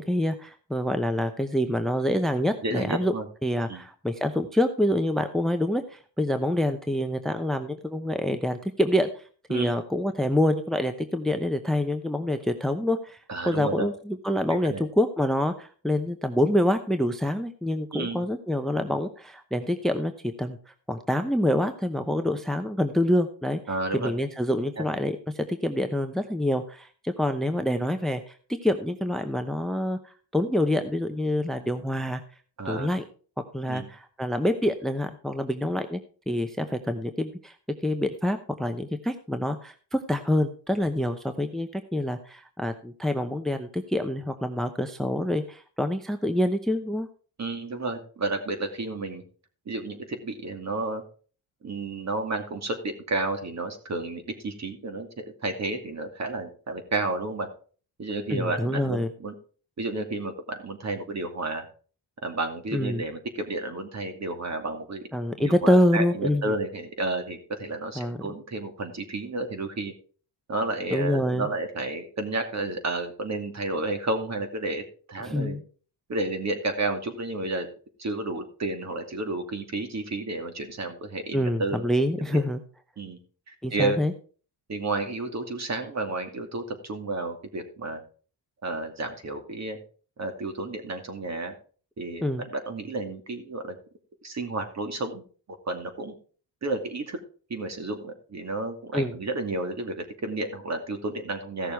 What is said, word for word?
cái, a, ờ, gọi là là, cái gì mà nó dễ dàng nhất Dễ để dàng nhất, áp đúng dụng không? thì, à, Ừm, mình sẽ áp dụng trước. Ví dụ như bạn cũng nói đúng đấy, bây giờ bóng đèn thì người ta cũng làm những cái công nghệ đèn tiết kiệm điện, thì, ừm, ờ, cũng có thể mua những cái loại đèn tiết kiệm điện đấy để thay những cái bóng đèn truyền thống, đúng không? à, Bây đúng giờ rồi cũng đó, có loại bóng đèn Trung Quốc mà nó lên đến tầm bốn mươi oát mới đủ sáng đấy, nhưng cũng có ừm, rất nhiều các loại bóng đèn tiết kiệm nó chỉ tầm khoảng tám đến mười oát thôi mà có cái độ sáng nó gần tương đương. Đấy, ờ, thì đúng rồi, mình nên sử dụng những cái loại đấy, nó sẽ tiết kiệm điện hơn rất là nhiều. Chứ còn nếu mà để nói về tiết kiệm những cái loại mà nó tốn nhiều điện, ví dụ như là điều hòa, tủ à, lạnh hoặc là ừm, là là bếp điện chẳng hạn, hoặc là bình nóng lạnh đấy, thì sẽ phải cần những cái cái cái biện pháp hoặc là những cái cách mà nó phức tạp hơn rất là nhiều so với những cái cách như là, à, thay bằng bóng đèn tiết kiệm này, hoặc là mở cửa sổ rồi đón ánh sáng tự nhiên đấy chứ, đúng không? ừm, đúng rồi. Và đặc biệt là khi mà mình ví dụ những cái thiết bị nó, ừm, nó mang công suất điện cao thì nó thường những cái chi phí của nó sẽ được thay thế thì nó khá là khá là cao, đúng không bạn? Ví dụ như khi mà Ừm, bạn đúng bạn muốn rồi. muốn ví dụ như khi mà bạn muốn thay một cái điều hòa, à, bằng ví dụ như Ừm, để mà tiết kiệm điện, bạn muốn thay điều hòa bằng một cái bằng điều hòa inverter, khác, đúng không? Ừm, inverter này thì, ờ, thì có thể là nó sẽ ờ, tốn thêm một phần chi phí nữa, thì đôi khi nó lại, đúng ờ, rồi. nó lại phải cân nhắc, ờ, ờ, có nên thay đổi hay không, hay là cứ để tháng rồi Ừm, cứ để tiền điện cao cao một chút nữa, nhưng mà bây giờ chưa có đủ tiền hoặc là chưa có đủ kinh phí, chi phí để mà chuyển sang một cái hệ ừm, inverter hợp tiết lý, kiệm điện. Ừm, chính thì, ờ, xác đấy. thì ngoài cái yếu tố chiếu sáng và ngoài cái yếu tố tập trung vào cái việc mà, ờ, giảm thiểu cái, ờ, tiêu tốn điện năng trong nhà á, thì Ừm, bạn bạn có nghĩ là những cái, gọi là, sinh hoạt lối sống một phần nó cũng tức là cái ý thức khi mà sử dụng á, thì nó cũng ảnh ừm. hưởng rất là nhiều tới cái việc là tiết kiệm điện hoặc là tiêu tốn điện năng trong nhà không?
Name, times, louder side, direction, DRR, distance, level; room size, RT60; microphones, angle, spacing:
voice 1, 0.0-3.1 3.4-9.2 9.5-20.1 20.4-20.6 20.9-23.6 23.9-28.3 28.6-32.2 32.7-33.0 33.5-36.0 36.3-37.5 37.8-47.1 58.3-59.1 62.7-63.0 65.1-66.5 68.0-68.2 70.9-71.5 75.2-75.6 81.3-82.6 83.6-84.1 92.2-92.4 98.9-99.1, left 1 dB, ahead, 9 dB, 0.8 m, -26 dB
voice 2, 2.6-3.3 3.7-3.8 9.5-9.7 13.3-13.9 14.6-14.8 17.9-18.2 23.7-24.1 24.8-24.9 32.6-32.9 33.7-33.9 47.4-49.2 49.7-51.0 51.6-57.5 58.0-59.3 59.8-61.7 62.2-65.0 65.4-69.9 70.5-75.6 76.1-77.7 78.0-81.9 82.3-82.4 83.0-83.2 83.5-84.0 84.7-88.0 88.6-89.8 90.2-91.5 92.0-93.8 94.2-95.2 95.7-96.1 96.6-97.2 97.5-101.7, right 2 dB, 40° right, 6 dB, 2.4 m, -31 dB
15.0 x 6.7 x 4.6 m, 0.40 s
cardioid pair, 110°, 41 cm